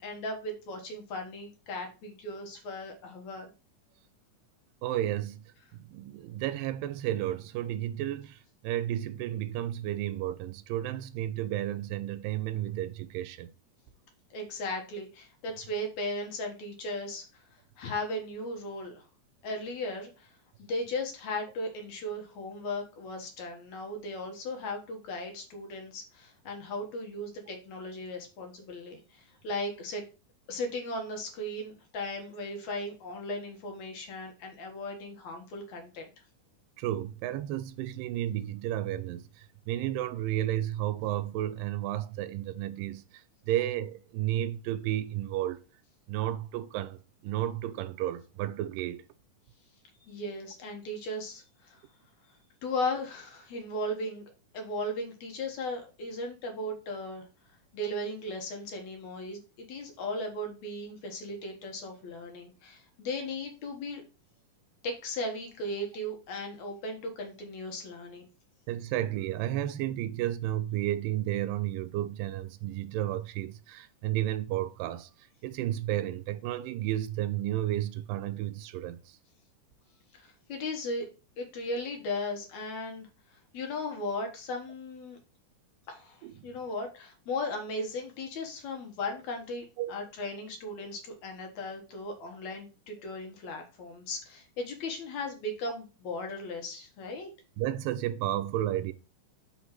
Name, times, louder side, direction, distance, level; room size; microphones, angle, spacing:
voice 1, 0.0-3.5 14.3-17.5 17.8-19.0 19.4-30.1 30.5-36.1 50.1-51.8 52.6-54.2 54.5-57.3 57.7-64.0 64.8-68.3 80.1-81.1 81.4-83.1 83.5-85.2 85.9-97.3, left 1 dB, 65° left, 2.3 m, -37 dB
voice 2, 4.8-5.4 5.8-13.5 36.8-45.6 46.1-49.0 68.7-75.1 75.4-79.2 86.2-86.5 89.8-90.0 97.6-98.9, right 13 dB, 90° right, 2.3 m, -32 dB
5.8 x 3.1 x 5.7 m
omnidirectional pair, 3.8 m